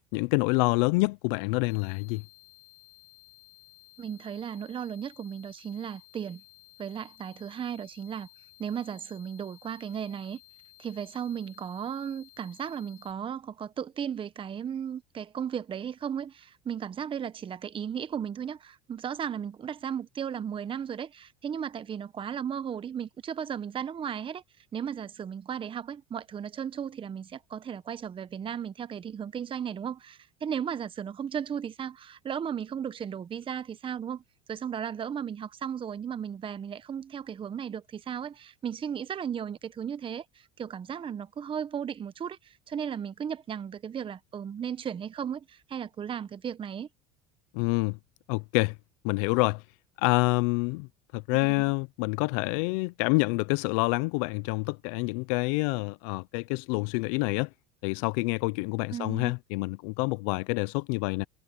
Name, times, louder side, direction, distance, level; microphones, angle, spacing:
voice 1, 0.1-2.2 47.5-48.0 48.3-48.8 49.0-49.6 50.0-50.9 51.1-57.5 57.8-61.3, left 27 dB, 75° left, 0.6 m, -27 dB
sound 1, 1.7-13.1, left 22 dB, 50° left, 2.7 m, -56 dB
voice 2, 4.0-6.4 6.8-8.3 8.6-10.4 10.8-24.4 24.7-34.2 34.5-46.9 58.9-59.3, right 8 dB, 30° right, 1.0 m, -35 dB
supercardioid pair, 100°, 18 cm